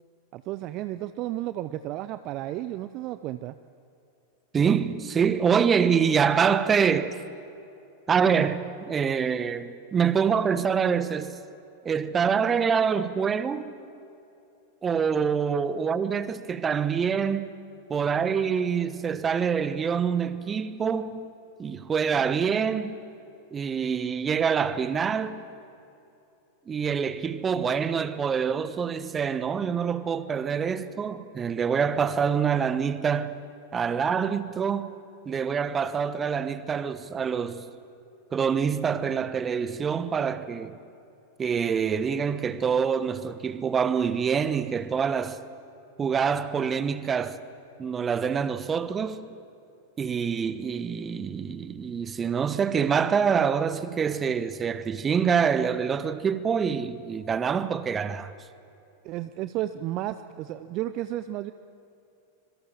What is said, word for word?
a toda esa gente. Entonces todo el mundo como que trabaja para ellos, ¿no te has dado cuenta? Sí, sí. Oye, y aparte, a ver, eh, me pongo a pensar a veces, ¿estará arreglado el juego? O, o hay veces que también por ahí se sale del guión un equipo y juega bien y llega a la final y el equipo bueno, el poderoso dice, no, yo no lo puedo perder esto, eh, le voy a pasar una lanita al árbitro, le voy a pasar otra lanita a los, a los cronistas de la televisión para que, que digan que todo nuestro equipo va muy bien y que todas las jugadas polémicas nos las den a nosotros y, y, y si no se aclimata, ahora sí que se, se aclichinga el, el otro equipo y, y ganamos porque ganamos. Es, eso es más, o sea, yo creo que eso es más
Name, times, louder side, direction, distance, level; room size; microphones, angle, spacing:
voice 1, 0.3-3.5 59.0-61.5, right 14 dB, 40° right, 0.6 m, -33 dB
voice 2, 4.5-7.2 8.1-11.3 11.8-13.7 14.8-17.5 17.9-21.3 21.6-23.0 23.5-25.4 26.7-33.4 33.7-34.9 35.3-37.6 38.3-40.8 41.4-45.4 46.0-47.4 47.8-49.3 50.0-58.3, right 6 dB, 20° right, 1.1 m, -26 dB
26.0 x 22.5 x 7.4 m
figure-of-eight pair, 90°, 0 cm